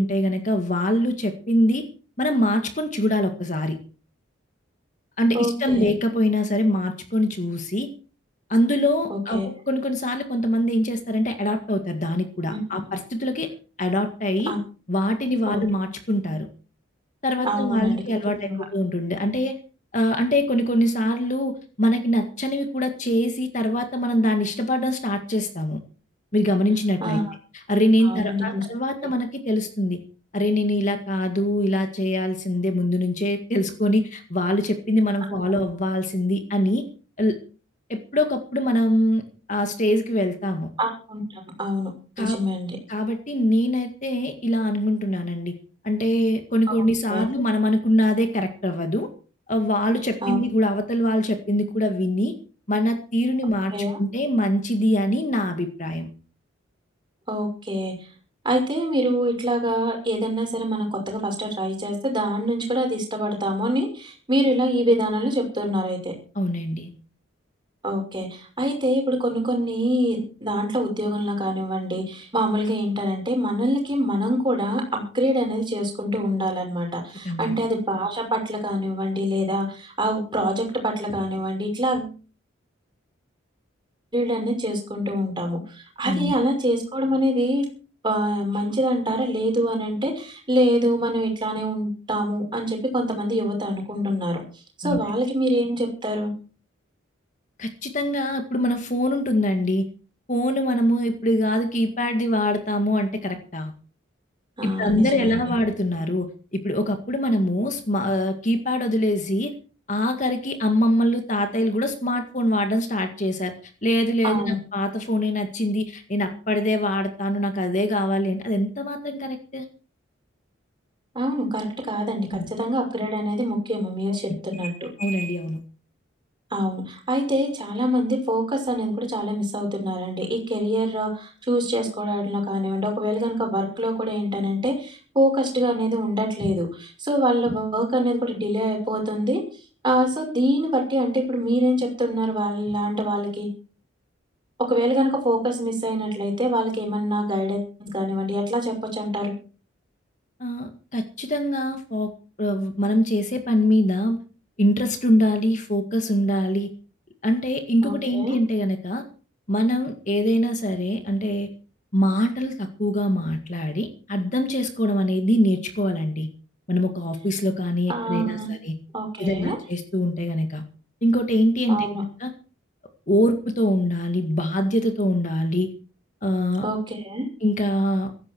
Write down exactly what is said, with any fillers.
అంటే గనక వాళ్ళు చెప్పింది మనం మార్చుకొని చూడాలొక్కసారి. అంటే ఇష్టం ఓకే. లేకపోయినా సరే మార్చుకొని చూసి, అందులో ఓకే. ఆహ్, కొన్ని కొన్ని సార్లు కొంతమంది ఏం చేస్తారంటే అడాప్ట్ అవుతారు దానికి కూడా. ఆ హుహు. పరిస్థితులకి అడాప్ట్ అయ్యి ఆ! వాటిని వాళ్ళు ఓకే. మార్చుకుంటారు. తర్వాత అవునండి. వాళ్ళకి ఖచ్చితంగా. అలవాటయిపోతూ ఉంటుంది. అంటే ఆహ్, అంటే కొన్ని కొన్ని సార్లు మనకి నచ్చనివి కూడా చేసి తర్వాత మనం దాన్ని ఇష్టపడడం స్టార్ట్ చేస్తాము. మీరు ఆ! గమనించినట్లయితే. అరె! నేను తర్ అవునండి. ఆ తర్వాత నిజమే. మనకి తెలుస్తుంది. అరె! నేను ఇలా కాదు, ఇలా చేయాల్సిందే ముందు నుంచే తెలుసుకొని వాళ్ళు చెప్పింది మనం ఫాలో ఆ! అవ్వాల్సింది అని ల్ ఎప్పుడోకప్పుడు మనం ఆ స్టేజ్‌కి వెళ్తాము. అనుకుంటాను. అవును. కాబ్ నిజమే అండి. కాబట్టి నేనైతే ఇలా అనుకుంటున్నానండి. అంటే కొన్ని కొన్ని ఓకే. సార్లు మనం అనుకున్నదే కరెక్ట్ అవ్వదు. ఆహ్, వాళ్ళు చెప్పింది అవును. కూడా అవతల వాళ్ళు చెప్పింది కూడా విని, మన తీరుని ఓకే. మార్చుకుంటే మంచిది అని నా అభిప్రాయం. ఓకే. అయితే మీరు ఇట్లాగా ఏదన్నా సరే మనం కొత్తగా ఫస్ట్ ట్రై చేస్తే దాని నుంచి కూడా అది ఇష్టపడతాము అని మీరు ఇలా ఈ విధానంలో చెప్తున్నారయితే. అవునండి. ఓకే. అయితే ఇప్పుడు కొన్ని కొన్ని దాంట్లో ఉద్యోగంలో కానివ్వండి, మామూలుగా ఏంటనంటే మనలకి మనం కూడా అప్‌గ్రేడ్ అనేది చేసుకుంటూ ఉండాలనమాట. ఖచ్చితంగా అంటే అండి. అది భాష పట్ల కానివ్వండి, లేదా ఆ ప్రాజెక్ట్ పట్ల కానివ్వండి, ఇట్లా అప్‌గ్రేడ్ అనేది చేసుకుంటూ ఉంటాము. అది అవును. అలా చేసుకోవడం అనేది ఆహ్, మంచిదంటారా? లేదు అనంటే, లేదు మనం ఇట్లానే ఉంటాము అని చెప్పి కొంతమంది యువత అనుకుంటున్నారు. సో, అవునండి. వాళ్ళకి మీరేం చెప్తారు? ఖచ్చితంగా ఇప్పుడు మన ఫోన్ ఉంటుందండి. ఫోన్ మనము ఇప్పుడు గాదు కీప్యాడ్‌ది వాడతాము అంటే కరెక్టా? ఆ! ఇప్పుడందరూ నిజమే ఎలా అండి. వాడుతున్నారు? ఇప్పుడు ఒకప్పుడు మనము స్మా ఆహ్, కీప్యాడ్ వదిలేసి ఆఖరికి అమ్మమ్మలు, తాతయ్యలు గూడా స్మార్ట్ ఫోన్ వాడడం స్టార్ట్ చేశారు. లేదు లేదు అవును. నాకు పాత ఫోనే నచ్చింది. నేను అప్పటిదే వాడతాను. నాకదే గావాలి అంటే అది ఎంత మాత్రం కరెక్ట్? అవును. కరెక్ట్ కాదండి. హ్మ్. ఖచ్చితంగా అప్‌గ్రేడ్ అనేది ముఖ్యము మీరు అవునండి. చెప్తున్నట్టు. అవునండి. అవును. అవును. అయితే చాలామంది ఫోకస్ అనేది కూడా చాలా మిస్ అవుతున్నారండి. ఈ కెరియర్ చూజ్ చేసుకోవడంలో కానివ్వండి, ఒకవేళ గనుక వర్క్‌లో కూడా ఏంటనంటే ఫోకస్డ్‌గా అనేది ఉండట్లేదు. సో, వాళ్ళ వర్క్ అనేది కూడా డిలే అయిపోతుంది. ఆహ్, సో, దీన్ని బట్టి అంటే ఇప్పుడు మీరేం చెప్తున్నారు వాళ్ళలాంటి వాళ్ళకి? ఒకవేళ గనక ఫోకస్ మిస్ అయినట్లయితే వాళ్ళకేమన్నా గైడెన్స్ కానివ్వండి, ఎట్లా చెప్పొచ్చంటారు? ఆ! ఖచ్చితంగా ఫో ఆహ్, మనం చేసే పని మీద ఇంట్రెస్ట్ ఉండాలి, ఫోకస్ ఉండాలి. అంటే ఇంకొకటి ఓకే. ఏంటి అంటే గనక, మనం ఏదైనా సరే అంటే మాటలు తక్కువగా మాట్లాడి, అర్థం చేసుకోవడం అనేది నేర్చుకోవాలండి. మనం ఒక ఆఫీస్‌లో కానీ, ఆ! ఎక్కడైనా సరే ఓకే. ఏదైనా చేస్తూ ఉంటే గనక. ఇంకోటి ఏంటి అంటే అవును. గనక ఓర్పుతో ఉండాలి, బాధ్యతతో ఉండాలి. ఆహ్, ఓకే. ఇంకా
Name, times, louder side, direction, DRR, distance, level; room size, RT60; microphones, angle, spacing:
voice 1, 0.0-1.9 2.2-3.8 5.2-7.9 8.5-13.5 13.8-14.5 14.9-16.5 17.2-19.6 19.9-25.8 26.3-27.2 27.5-30.0 30.3-36.9 37.2-37.4 37.9-39.2 39.5-40.7 42.2-42.4 42.9-45.6 45.8-49.1 49.5-52.3 52.7-53.7 54.0-56.1 66.4-66.9 77.2-77.5 86.1-86.3 94.8-95.0 97.6-99.9 100.3-103.7 104.6-109.5 109.9-113.5 113.8-119.7 122.3-122.5 124.1-124.4 125.0-125.6 150.4-152.1 152.4-154.2 154.6-156.7 157.2-159.1 159.5-161.5 161.9-166.3 166.7-168.8 169.2-170.6 171.0-171.9 172.2-172.3 173.1-175.7 176.2-176.6 177.4-178.1, left 1 dB, 40° left, 6 dB, 2.0 m, -23 dB
voice 2, 5.3-5.9 9.1-9.5 12.5-12.6 14.5-14.6 15.5-15.6 17.4-18.0 18.5-18.6 27.0-27.2 28.0-28.6 40.8-41.9 42.2-42.8 46.8-47.2 50.2-50.4 53.7-54.0 57.3-57.9 58.4-66.1 67.8-82.1 84.1-87.6 88.0-94.4 94.8-96.3 104.6-105.4 114.2-114.6 121.1-124.7 126.5-139.4 139.8-143.5 144.7-149.3 157.8-158.4 167.9-168.5 168.9-169.6 171.7-172.0 176.6-177.3, equal, 25° right, 2 dB, 6.0 m, -25 dB
17.0 x 14.0 x 4.7 m, 0.37 s
head